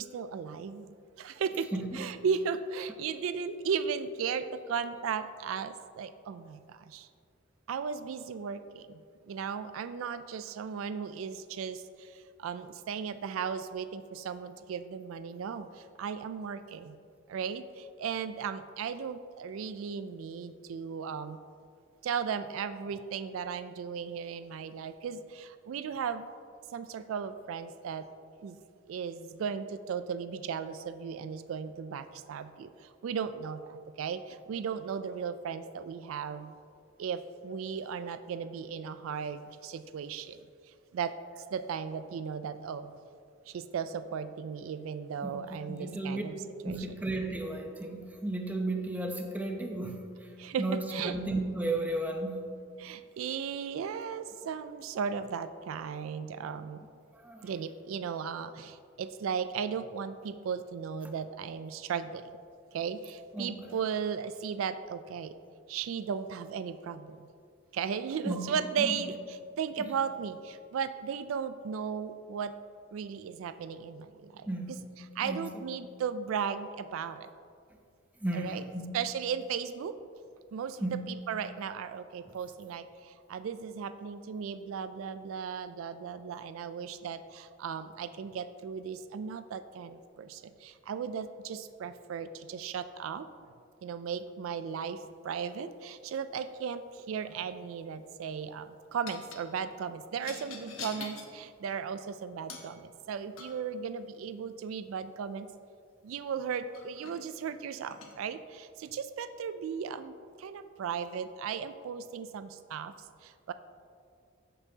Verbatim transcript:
still alive? you you didn't even care to contact us. Like, oh my gosh. I was busy working. You know, I'm not just someone who is just um, staying at the house waiting for someone to give them money. No, I am working, right? And um, I don't really need to um, tell them everything that I'm doing here in my life because we do have some circle of friends that is is going to totally be jealous of you and is going to backstab you. We don't know that, okay? We don't know the real friends that we have if we are not gonna be in a hard situation. That's the time that you know that oh, she's still supporting me even though I'm this Little kind of bit situation. secretive, I think. Little bit you are secretive, not spreading to everyone. Yes, some sort of that kind. Um, can you, you know, uh, it's like I don't want people to know that I'm struggling. Okay, Okay. people see that okay, she don't have any problem. Okay, that's what they think about me, but they don't know what really is happening in my life because Hmm. I don't Also, need to brag about it. All right, hmm. especially in Facebook. Most of the people right now are okay posting like, uh, "This is happening to me," blah blah blah blah blah blah, and I wish that um, I can get through this. I'm not that kind of person. I would uh, just prefer to just shut up, you know, make my life private so that I can't hear any, let's say, um, comments or bad comments. There are some good comments. There are also some bad comments. So if you're gonna be able to read bad comments, you will hurt you will just hurt yourself, right? So just better be um kind of private. I am posting some stuffs, but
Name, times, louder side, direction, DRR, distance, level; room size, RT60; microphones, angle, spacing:
voice 1, 0.0-7.1 7.7-17.0 17.3-21.4 22.0-26.2 26.7-28.1 28.4-28.6 28.9-36.5 37.0-41.1 41.5-42.9 43.5-46.9 50.4-51.1 52.8-56.8 57.4-62.3 62.7-65.3 65.7-67.3 67.7-72.6 72.9-74.5 75.2-77.3 78.3-78.6 78.9-80.0 80.5-93.3 93.8-105.5 106.0-112.9 113.2-113.5, right 6 dB, 80° right, 11 dB, 0.3 m, -36 dB
voice 2, 1.7-2.1 45.2-46.2 46.6-50.0 50.6-52.5 57.2-57.4 63.3-63.5 68.3-68.9 69.8-69.9 74.5-74.8 75.2-75.5 78.2-79.0 80.8-81.1, right 2 dB, 10° right, 2 dB, 0.7 m, -34 dB
sound 1, 97.1-97.5 99.1-99.4 100.2-101.3 102.5-102.7 103.4-103.7 106.1-106.2 106.7-107.2 107.9-108.1, left 5 dB, 85° left, 1.0 m, -45 dB
14.0 x 5.4 x 2.8 m, 2.3 s
head